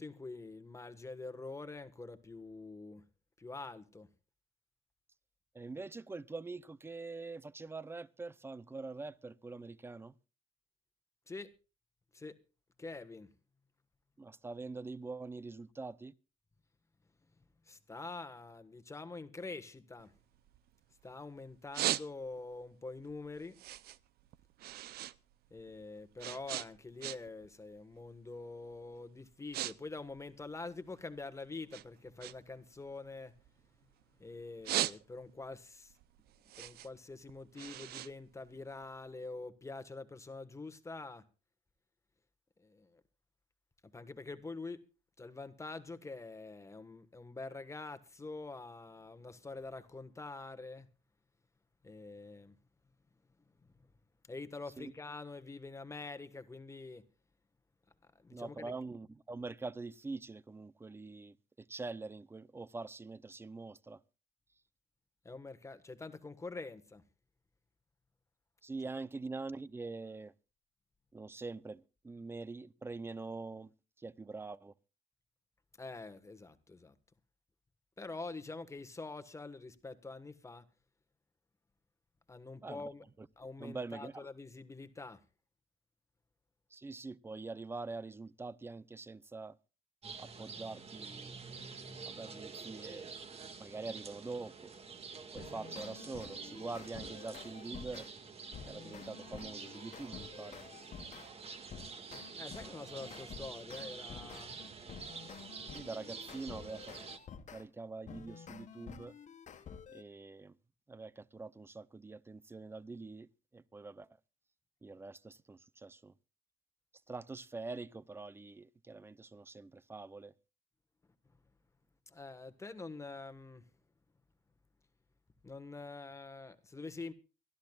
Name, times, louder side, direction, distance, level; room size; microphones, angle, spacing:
voice 1, 0.0-3.0 3.4-4.1 11.3-11.5 12.1-12.4 12.8-13.3 17.6-20.1 21.0-23.6 25.5-33.3 34.2-35.9 36.6-41.2 42.6-43.0 43.9-44.8 45.2-50.9 51.8-52.6 53.6-53.9 54.3-57.0 58.1-58.7 65.2-67.0 75.8-76.9 78.0-80.6 82.3-83.0 83.4-85.2 102.4-104.5 122.1-123.7 125.4-127.1, left 3 dB, 15° left, 1.4 m, -46 dB
voice 2, 5.5-10.1 14.2-16.1 54.8-54.9 58.3-64.0 68.6-70.3 71.1-73.7 74.0-74.7 82.6-82.8 83.6-84.2 86.7-89.6 90.2-91.4 92.1-93.1 93.6-94.7 95.3-98.1 98.6-100.6 105.6-107.0 107.5-109.1 109.9-110.6 110.9-113.3 113.5-114.1 114.8-116.1 117.1-120.3, right 3 dB, 15° right, 0.6 m, -44 dB
sound 1, 20.0-21.1 21.5-22.5 23.0-25.2 25.4-27.5 27.8-28.1 28.7-28.9 29.2-29.7 30.0-31.2 31.7-34.0 34.4-35.5 35.9-39.0, right 13 dB, 70° right, 0.6 m, -39 dB
sound 2, 90.0-107.2, right 5 dB, 35° right, 1.9 m, -48 dB
sound 3, 95.3-98.1 98.5-101.3 101.7-107.6 108.1-110.0, left 7 dB, 45° left, 1.6 m, -50 dB
24.5 x 13.0 x 2.4 m
cardioid pair, 110°, 17 cm